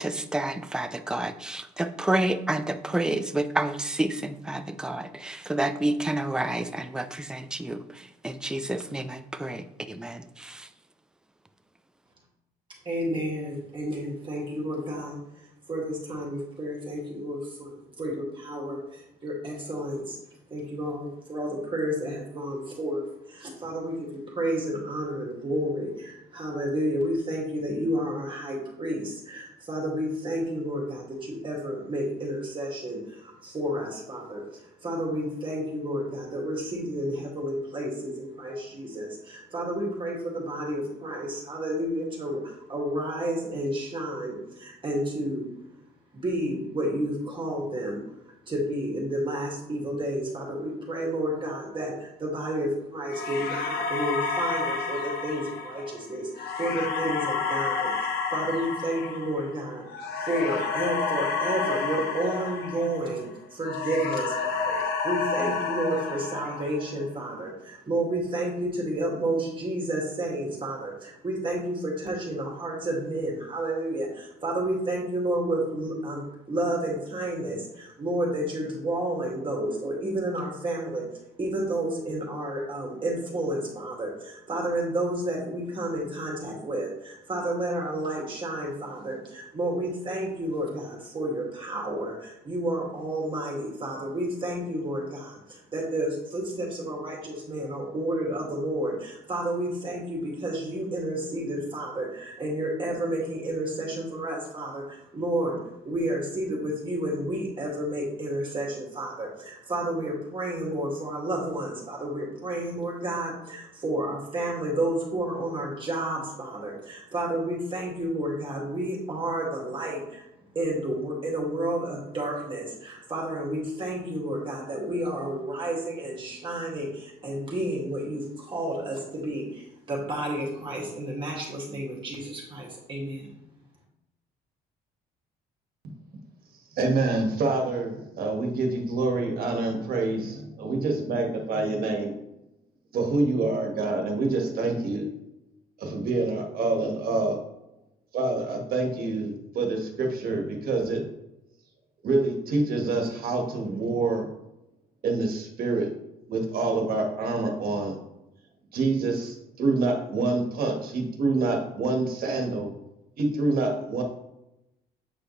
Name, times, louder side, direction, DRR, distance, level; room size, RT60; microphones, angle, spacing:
voice 1, 0.0-10.7, right 1 dB, 5° right, 9 dB, 0.5 m, -29 dB
voice 2, 12.8-20.2 20.5-45.5 46.1-48.0 48.5-81.1 81.4-105.6 105.8-120.2 120.5-133.3, right 1 dB, 30° right, -2 dB, 2.2 m, -31 dB
sound 1, 53.1-63.3 63.6-67.0, left 4 dB, 70° left, 1.0 m, -30 dB
voice 3, 136.7-142.2 142.9-145.1 145.8-147.4 148.1-151.0 152.0-154.3 155.0-155.9 156.3-158.0 158.7-162.7 163.2-164.0, right 3 dB, 60° right, 2 dB, 1.7 m, -26 dB
8.3 x 5.0 x 3.2 m, 0.88 s
cardioid pair, 110°, 17 cm